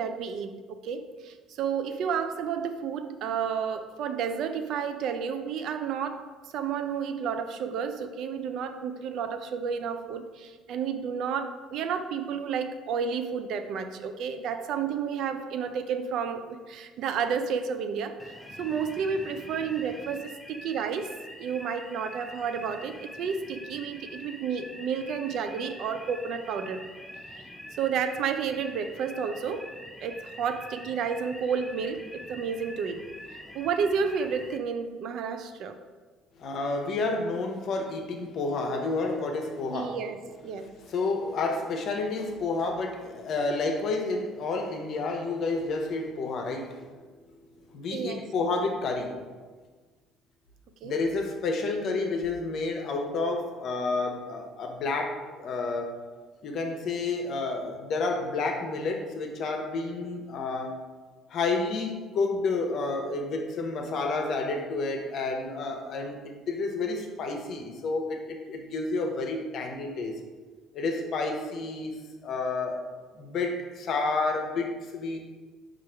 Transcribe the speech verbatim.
that we eat. Okay, so if you ask about the food, uh, for dessert, if I tell you, we are not someone who eat lot of sugars. Okay, we do not include lot of sugar in our food, and we do not we are not people who like oily food that much. Okay, that's something we have, you know, taken from the other states of India. So mostly we prefer in breakfast is sticky rice. You might not have heard about it. It's very sticky. We eat it with mi- milk and jaggery or coconut powder. So that's my favorite breakfast also. It's hot sticky rice and cold milk. It's amazing to eat. What is your favorite thing in Maharashtra? Uh, we are known for eating poha. Have you heard what is poha? Yes, yes. So our specialty is poha, but uh, likewise in all India, you guys just eat poha, right? We eat Yes. poha with curry. There Okay. is a special curry which is made out of uh, a a black, uh, you can say, uh, there are black millets which are being uh, highly cooked uh, with some masalas added to it, and uh, and it, it is very spicy, so it, it, it gives you a very tangy taste. It is spicy, uh, bit sour, bit sweet.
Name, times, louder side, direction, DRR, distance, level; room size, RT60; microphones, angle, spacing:
voice 1, 0.0-6.2 6.5-18.2 18.6-21.1 21.4-26.8 27.8-29.7 30.0-33.1 33.5-35.8 39.7-40.2 40.4-40.7 47.9-48.2 50.8-51.0, right 6 dB, 65° right, 8 dB, 0.4 m, -31 dB
sound 1, 18.2-34.6, left 1 dB, 5° left, 0.5 m, -45 dB
voice 2, 36.4-40.0 40.8-46.9 47.7-49.2 50.8-56.0 56.4-60.8 61.3-70.2 70.7-72.0 72.2-72.9 73.1-75.2, left 3 dB, 60° left, 3 dB, 0.7 m, -30 dB
4.8 x 2.5 x 4.3 m, 1.4 s
supercardioid pair, 75°, 0 cm